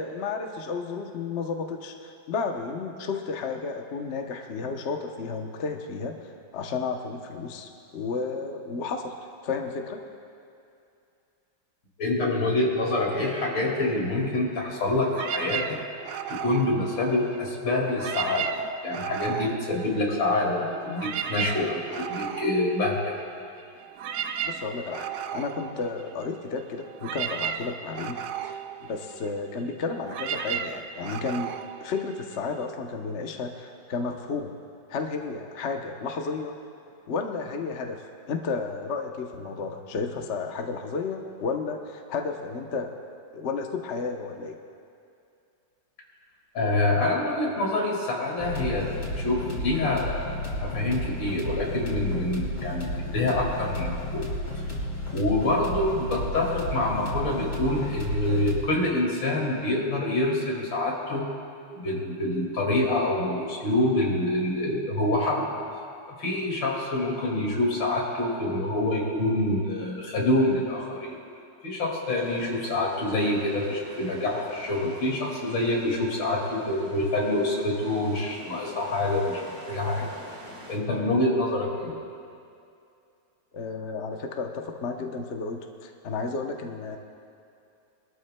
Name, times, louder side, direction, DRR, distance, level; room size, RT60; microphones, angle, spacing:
voice 1, 0.0-9.1 9.4-10.0 24.4-31.5 31.8-34.6 34.9-36.6 37.1-43.0 43.3-44.6 83.5-87.0, left 4 dB, 50° left, 4 dB, 0.8 m, -32 dB
voice 2, 12.0-15.8 16.3-18.5 18.8-23.1 46.5-48.9 49.1-50.2 50.6-54.3 55.1-61.3 61.7-65.5 66.2-71.2 71.6-80.1 80.7-81.9, left 2 dB, 75° left, -2 dB, 3.0 m, -26 dB
sound 1, 15.1-17.5 17.9-20.4 20.7-32.7, right 8 dB, 75° right, 0.9 m, -35 dB
sound 2, 48.4-58.6, left 1 dB, 35° left, 3.4 m, -32 dB
sound 3, 72.1-80.8, right 1 dB, 45° right, 3.2 m, -46 dB
23.5 x 13.0 x 2.2 m, 2.5 s
omnidirectional pair, 2.0 m